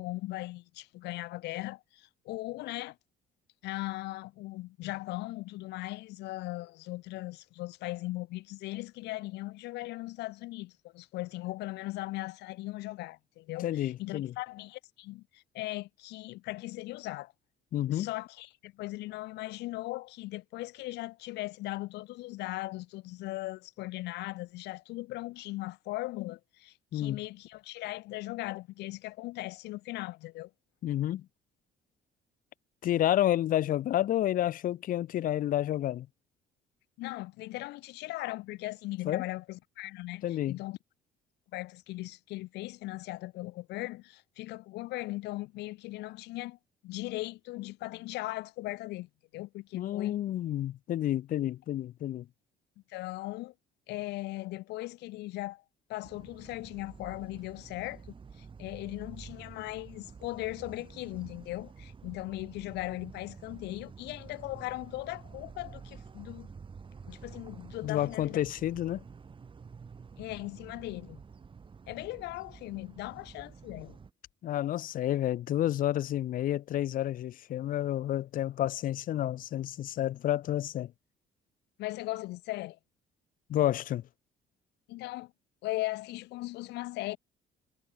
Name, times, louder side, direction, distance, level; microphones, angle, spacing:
voice 1, 0.0-3.0 3.6-17.3 17.9-30.5 37.0-40.8 41.5-46.6 46.8-50.1 52.9-53.5 53.9-55.6 55.9-58.1 58.4-66.5 67.1-68.4 70.2-71.2 71.9-74.0 81.8-82.8 84.9-85.3 85.6-87.2, left 19 dB, 85° left, 1.7 m, -38 dB
voice 2, 13.6-14.3 17.7-18.1 26.9-27.2 30.8-31.3 32.8-36.1 39.0-39.2 40.2-40.6 49.7-52.3 67.8-69.0 74.4-80.9 83.5-84.0, left 12 dB, 55° left, 0.6 m, -30 dB
sound 1, 56.0-74.1, right 5 dB, 30° right, 3.1 m, -49 dB
cardioid pair, 110°, 17 cm